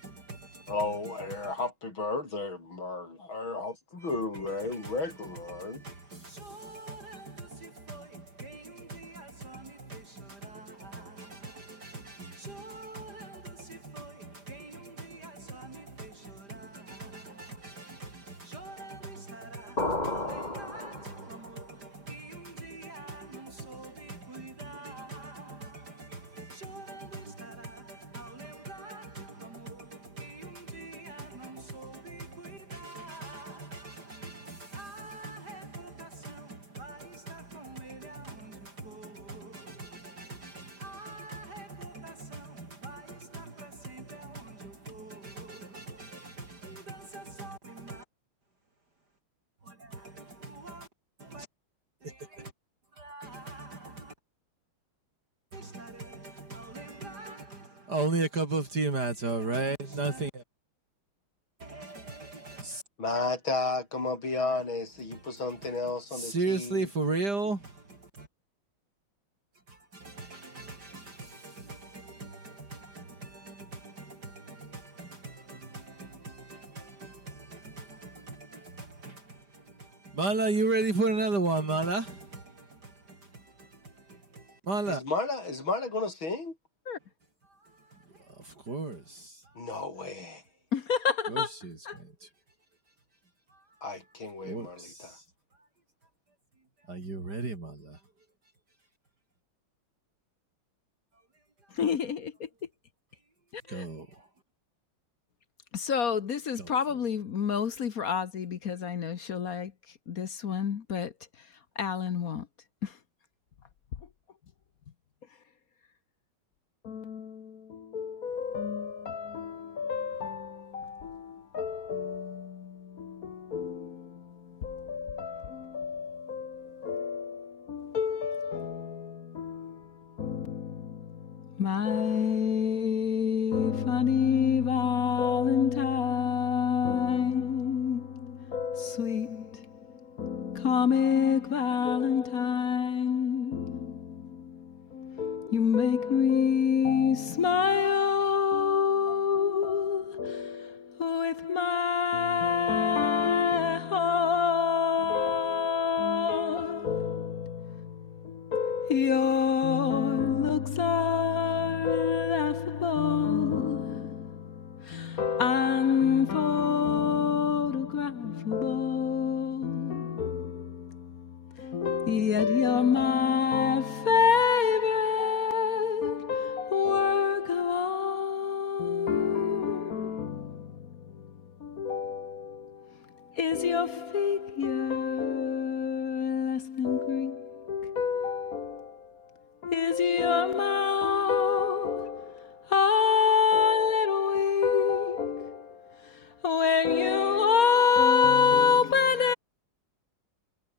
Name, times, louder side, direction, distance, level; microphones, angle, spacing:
voice 1, 0.0-1.7 4.0-48.0 49.7-50.9 51.2-51.5 52.0-52.5 53.0-54.1 55.5-57.6 57.9-60.4 61.6-62.8 65.1-65.8 66.1-68.3 69.7-85.0 87.4-89.6 91.3-92.3 93.5-93.8 94.4-95.2 95.5-95.7 96.8-98.0 101.6-101.9 103.7-104.3 106.5-107.1 107.9-108.1, right 3 dB, 50° right, 4.7 m, -38 dB
voice 2, 0.7-5.8 63.0-66.9 84.9-86.6 89.5-90.4 93.8-95.1, left 3 dB, 70° left, 6.4 m, -33 dB
sound 1, 19.8-21.5, left 2 dB, 20° left, 3.2 m, -33 dB
voice 3, 90.7-91.5 91.9-92.0 101.8-102.3 105.8-109.7 110.1-111.1 111.8-112.4 116.8-124.2 124.6-129.8 130.2-131.3 131.6-139.6 140.2-180.7 181.6-182.9 183.4-189.1 189.6-195.8 196.4-199.3, left 7 dB, 50° left, 1.3 m, -27 dB
omnidirectional pair, 2.3 m